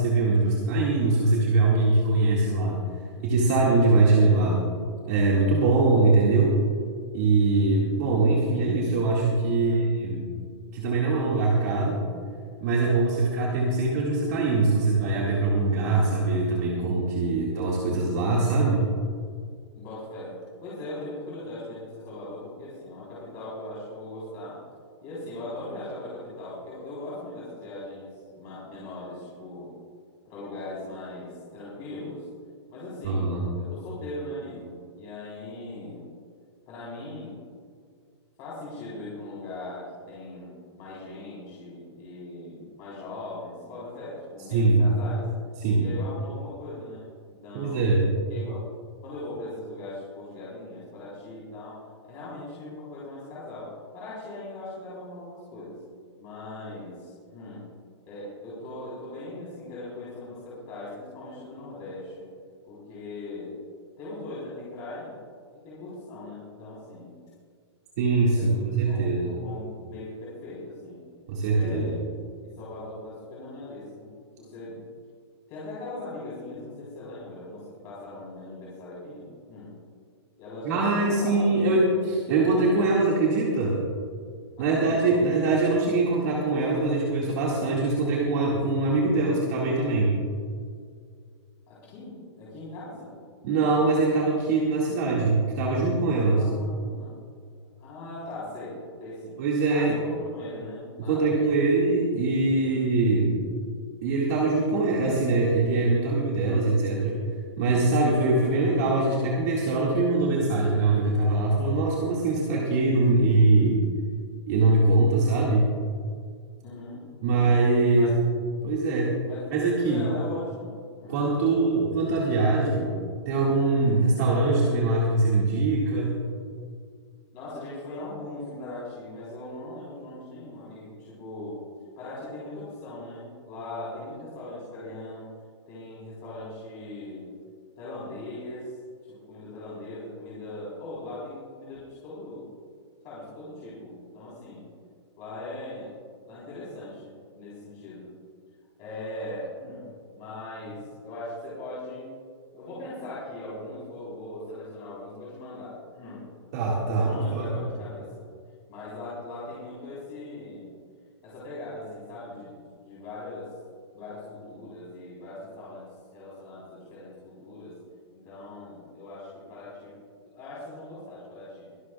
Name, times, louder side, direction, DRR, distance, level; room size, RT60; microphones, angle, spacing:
voice 1, 0.0-2.8 3.2-4.6 5.0-6.6 7.1-10.3 10.7-12.0 12.6-18.9 33.0-33.4 44.5-44.8 45.6-45.9 47.5-48.0 68.0-69.3 71.3-71.9 80.6-83.8 84.6-90.1 93.4-96.4 99.4-100.0 101.1-103.3 104.0-107.2 107.6-113.8 114.5-115.7 117.2-118.1 118.6-119.1 119.5-120.1 121.1-122.9 123.3-126.2 156.5-157.5, right 3 dB, 35° right, -4 dB, 2.0 m, -22 dB
voice 2, 9.5-9.9 19.7-24.6 25.0-29.7 30.3-32.3 32.7-36.0 36.7-37.4 38.4-45.3 45.8-47.0 47.4-47.8 48.3-48.6 49.0-51.8 52.0-55.8 56.2-57.7 58.1-62.3 62.6-63.5 64.0-65.1 65.6-67.1 68.3-71.0 71.5-72.1 72.4-74.1 74.4-74.8 75.5-79.7 80.4-81.6 84.6-85.3 91.7-93.1 93.5-93.6 96.3-97.1 97.8-99.4 99.7-101.7 102.7-102.8 116.6-117.4 117.9-118.1 119.3-119.5 119.8-121.7 122.4-122.8 127.3-131.6 132.0-135.3 135.7-137.3 137.8-138.7 139.2-142.4 143.0-144.6 145.2-145.9 146.2-148.1 148.8-149.8 150.2-152.1 152.5-156.2 156.9-158.1 158.7-160.7 161.2-162.5 162.8-163.5 163.9-167.7 168.1-169.9 170.3-171.6, left 2 dB, 25° left, -9 dB, 3.8 m, -39 dB
23.5 x 12.5 x 2.4 m, 2.1 s
hypercardioid pair, 175°, 15 cm